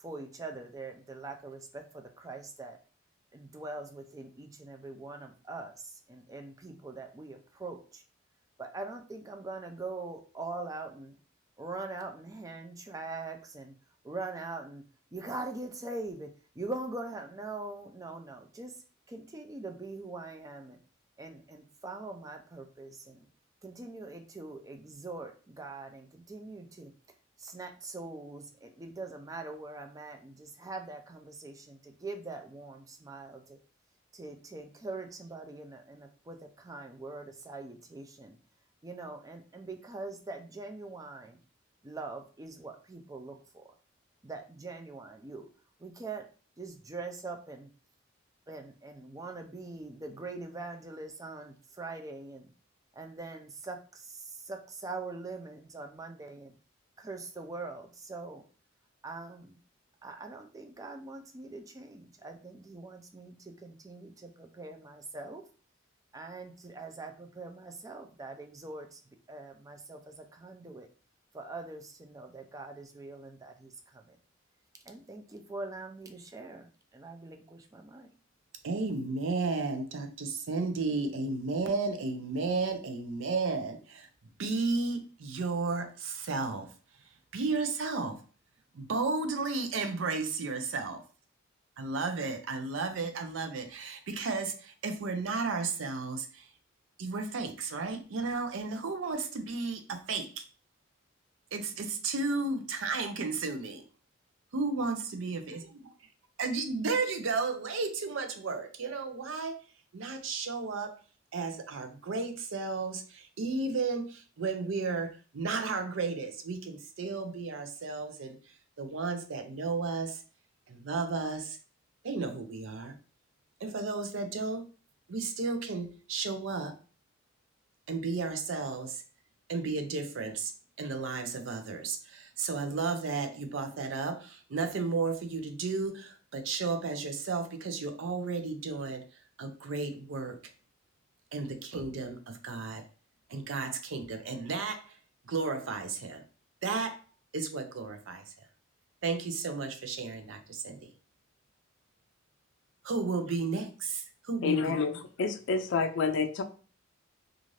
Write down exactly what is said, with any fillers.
for each other, their the lack of respect for the Christ that dwells within each and every one of us and, and people that we approach. But I don't think I'm going to go all out and run out and hand tracts and run out and you got to get saved and you're going to go to hell. No, no, no. Just continue to be who I am and, and, and follow my purpose and continue to exhort God and continue to snatch souls. It, it doesn't matter where I'm at, and just have that conversation, to give that warm smile, to to to encourage somebody in a, in a with a kind word of salutation, you know, and, and because that genuine love is what people look for. That genuine you. We can't just dress up and and and want to be the great evangelist on Friday and and then suck suck sour lemons on Monday and curse the world. So um, I, I don't think God wants me to change. I think he wants me to continue to prepare myself. And to, as I prepare myself, that exhorts uh, myself as a conduit for others to know that God is real and that he's coming. And thank you for allowing me to share. And I relinquish my mind. Amen, Doctor Cindy. Amen, amen, amen. Be yourself. Be yourself. Boldly embrace yourself. I love it. I love it. I love it. Because if we're not ourselves, we're fakes, right? You know, and who wants to be a fake? It's it's too time consuming. Who wants to be a fake? There you go. Way too much work. You know, why not show up as our great selves? Even when we're not our greatest, we can still be ourselves, and the ones that know us and love us, they know who we are. And for those that don't, we still can show up and be ourselves and be a difference in the lives of others. So I love that you brought that up. Nothing more for you to do but show up as yourself, because you're already doing a great work in the kingdom of God and God's kingdom. And that glorifies him. That is what glorifies him. Thank you so much for sharing, Doctor Cindy. Who will be next? Who will you know, be next? It's, it's like when they talk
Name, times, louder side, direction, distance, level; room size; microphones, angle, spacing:
voice 1, 0.0-2.8 3.3-8.0 8.6-11.2 11.6-13.7 14.0-14.8 15.1-16.3 16.6-18.8 19.1-20.8 21.2-23.3 23.6-26.9 27.4-33.6 34.1-38.4 38.8-41.4 41.8-43.7 44.2-45.5 45.8-46.3 46.6-47.7 48.5-52.5 53.0-56.6 57.0-58.4 59.0-59.6 60.0-65.4 66.1-69.0 69.3-70.9 71.3-74.2 74.9-78.1, right 3 dB, 15° right, 0.4 m, -43 dB
voice 2, 78.6-84.1 84.4-86.7 87.3-88.2 88.7-91.0 91.8-96.5 97.0-100.4 101.5-103.8 104.5-105.6 106.4-109.5 109.9-110.9 111.3-118.4 118.8-120.2 120.7-121.6 122.0-122.9 123.6-124.7 125.1-126.8 127.9-129.0 129.5-130.5 130.8-139.0 139.4-140.4 141.3-142.8 143.3-144.9 145.3-146.2 146.6-147.0 147.3-148.2 149.0-150.9 152.8-154.8, right 4 dB, 75° right, 0.5 m, -33 dB
voice 3, 154.4-156.4, left 4 dB, 65° left, 0.4 m, -29 dB
2.6 x 2.4 x 3.1 m
head